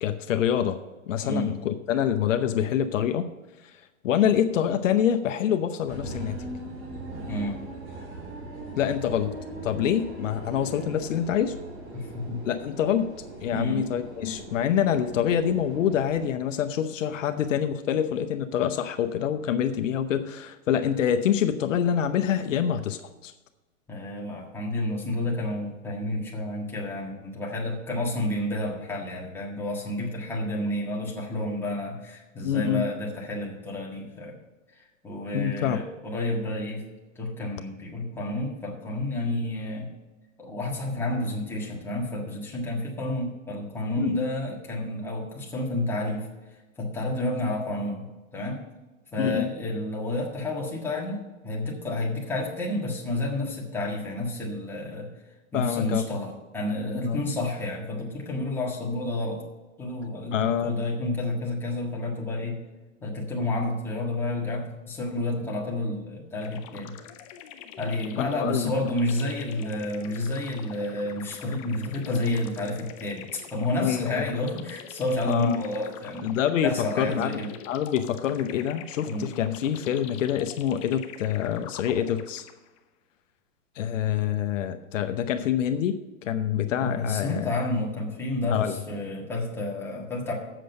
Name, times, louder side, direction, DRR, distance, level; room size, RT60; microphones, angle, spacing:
voice 1, 0.0-0.8 1.1-3.3 3.6-6.4 8.8-9.3 9.6-11.6 12.4-13.1 13.4-23.3 32.4-32.9 35.3-35.8 44.0-44.3 49.2-49.5 55.5-56.0 57.1-57.2 60.3-60.7 68.2-68.9 73.8-74.3 75.3-75.6 76.2-77.4 77.7-82.5 83.8-86.0 86.2-87.5 88.5-88.8, left 9 dB, 65° left, 8 dB, 0.8 m, -26 dB
voice 2, 1.2-1.5 7.3-7.6 11.9-12.4 13.5-13.8 23.9-34.4 34.7-36.8 37.2-39.9 40.4-46.3 46.8-48.1 48.3-48.6 49.1-55.1 55.5-59.4 59.8-62.6 63.0-67.0 67.8-76.4 76.6-77.5 79.1-79.3 86.8-90.3, left 1 dB, 5° left, -3 dB, 1.6 m, -30 dB
sound 1, 5.9-16.3, right 2 dB, 50° right, 3.4 m, -40 dB
sound 2, 66.4-82.8, left 10 dB, 25° left, 0.5 m, -45 dB
7.7 x 6.5 x 7.9 m, 1.1 s
hypercardioid pair, 150°, 40 cm